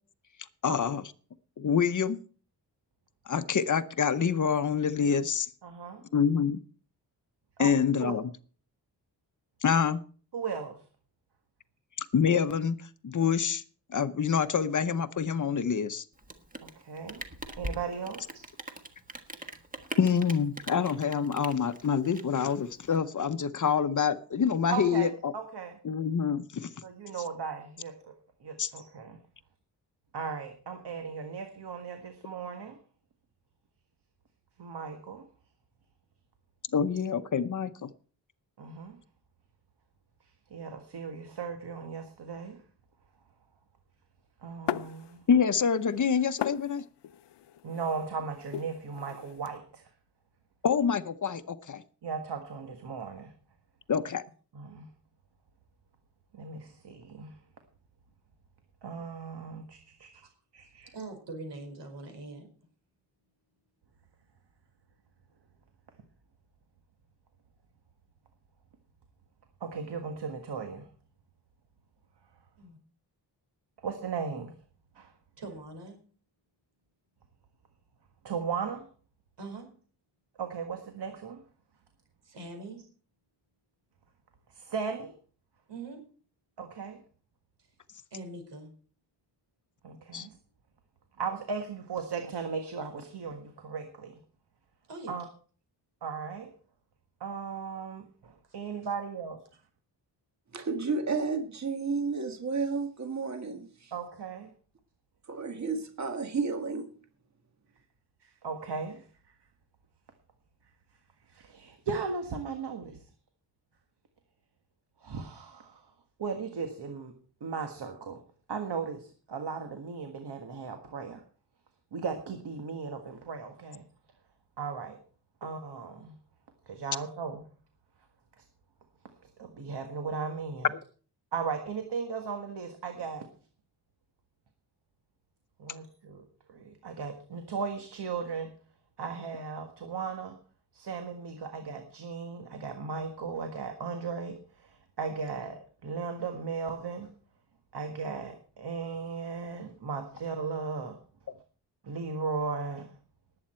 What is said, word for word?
Uh, William, I can't, I got Leroy on the list. Uh-huh. Mm-hmm. And uh, uh, who else? Melvin Bush. Uh, you know, I told you about him. I put him on the list. Okay. Anybody else? Mm, I don't have all my, my list with all the stuff. I'm just calling about, you know, my okay. head. Okay. Mm-hmm. So you know about it. Yes. Yes. Okay. All right. I'm adding your nephew on there this morning. Michael. Oh, yeah. Okay, Michael. Mm-hmm. He had a serious surgery on yesterday. Um, he had surgery again yesterday, Renee? No, I'm talking about your nephew, Michael White. Oh, Michael White. Okay. Yeah, I talked to him this morning. Okay. Um, let me see. Um, I have three names I want to add. Okay, give them to me, Toya. What's the name? Tawana. Tawana? Uh-huh. Okay, what's the next one? Sammy. Sammy? Mm-hmm. Okay. And Mika. Okay. I was asking you for a second time to make sure I was hearing you correctly. Oh, yeah. Um, all right. Um, anybody else? Could you add Gene as well? Good morning. Okay. For his uh, healing. Okay. Y'all know something I noticed? Well, it's just in my circle. I noticed a lot of the men been having to have prayer. We got to keep these men up in prayer, okay? All right. Um, because y'all know stuff be happening with our men. All right. Anything else on the list? I got one, two, three. I got Notorious Children. I have Tawana, Sam and Mika. I got Jean. I got Michael. I got Andre. I got Linda, Melvin. I got Ann, Marcella, Leroy,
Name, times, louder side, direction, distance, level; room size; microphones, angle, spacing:
voice 1, 0.6-1.0 1.6-2.2 3.3-5.5 6.1-6.6 7.6-8.2 9.6-10.0 12.0-13.6 13.9-16.0 20.0-25.3 25.8-26.7 28.6-28.7 36.7-37.9 45.3-46.8 50.6-51.8 53.9-54.2 90.1-90.3, left 7 dB, 45° left, 0.8 m, -26 dB
voice 2, 5.6-6.0 7.6-7.7 8.0-8.1 10.3-10.8 16.6-17.2 17.6-18.4 24.7-25.8 26.8-29.2 30.1-32.8 34.6-35.3 38.6-39.0 40.2-42.6 44.4-45.2 47.6-49.9 52.0-53.3 54.5-54.9 56.3-57.4 58.8-60.2 60.5-60.9 69.6-70.9 73.8-74.5 74.9-75.1 78.2-78.9 80.4-81.4 84.5-85.1 86.6-87.0 89.8-90.4 91.2-94.2 95.1-95.2 96.0-96.5 97.2-99.4 103.9-104.5 108.2-109.3 111.3-113.1 115.0-115.9 116.2-117.1 117.4-118.2 118.5-121.2 121.9-123.8 124.6-125.0 125.4-126.2 126.7-127.4 128.4-128.5 129.2-130.7 131.3-133.3 135.6-136.2 136.5-138.5 139.0-140.4 140.7-147.1 147.7-151.0 151.8-152.9, right 5 dB, 70° right, 1.7 m, -37 dB
Rain, 16.1-23.0, right 1 dB, 20° right, 1.5 m, -42 dB
sound 1, 44.7-45.5 45.8-49.5, left 11 dB, 80° left, 0.6 m, -38 dB
voice 3, 60.9-62.5 72.6-72.8 75.4-76.0 79.4-79.7 82.2-82.8 85.7-86.0 88.1-88.7 94.9-95.1 98.5-98.6, right 2 dB, 90° right, 5.2 m, -42 dB
voice 4, 100.5-103.9 105.3-106.9, right 4 dB, 40° right, 1.8 m, -32 dB
19.0 x 8.7 x 4.4 m
wide cardioid pair, 145°, 41 cm